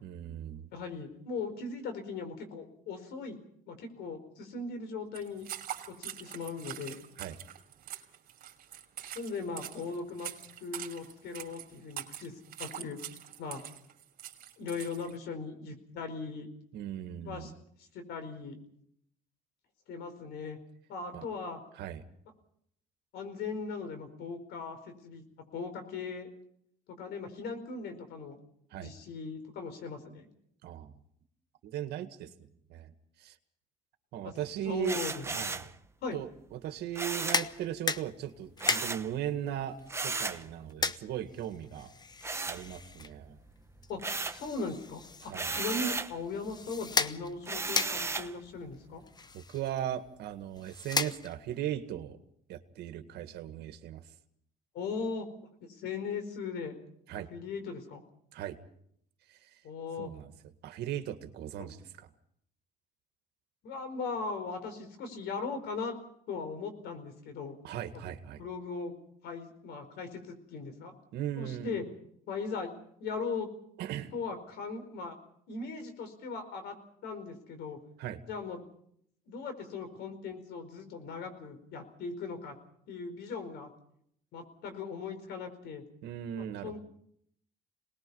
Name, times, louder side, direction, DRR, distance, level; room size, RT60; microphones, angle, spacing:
voice 1, 0.0-0.7 7.2-7.4 16.7-17.5 21.1-21.3 21.8-22.0 28.7-28.9 30.6-30.9 31.6-32.9 33.2-33.4 34.1-35.0 35.2-35.7 36.1-41.9 42.5-43.4 45.2-45.6 49.3-52.2 52.5-54.0 57.1-57.3 58.3-58.6 59.3-59.5 60.0-60.3 60.6-62.1 67.6-68.4 71.1-71.8 73.8-74.1 78.0-78.2 86.0-86.8, right 11 dB, 80° right, 9 dB, 1.9 m, -38 dB
voice 2, 0.7-3.4 3.7-5.5 5.9-7.0 9.1-10.3 10.6-12.3 12.6-13.0 13.4-13.6 14.6-16.5 17.2-17.5 17.9-18.6 19.9-20.6 20.9-21.6 23.1-25.2 25.5-26.3 26.9-28.4 28.8-30.3 34.2-34.4 34.7-35.5 36.0-36.2 43.9-44.0 44.3-45.0 45.5-49.0 54.7-55.3 55.6-56.7 57.1-58.0 59.6-60.1 61.6-61.7 63.6-66.0 66.3-67.6 68.4-68.9 69.2-70.9 71.4-71.8 72.3-72.7 73.0-73.5 74.1-75.1 75.5-76.7 77.0-77.8 78.3-78.7 79.3-82.5 82.9-83.7 84.3-85.8 86.4-86.8, left 4 dB, 75° left, 8 dB, 4.8 m, -38 dB
sound 1, 5.1-15.2, right 11 dB, 60° right, 3.0 m, -44 dB
sound 2, 34.8-35.7 36.9-37.5 38.6-39.1 39.9-40.4 42.2-43.1 43.5-44.5 45.3-46.1 47.4-48.3, right 3 dB, 15° right, 1.0 m, -35 dB
sound 3, 37.0-51.6, left 4 dB, 25° left, 0.9 m, -37 dB
27.0 x 19.5 x 5.6 m, 0.69 s
cardioid pair, 110°, 17 cm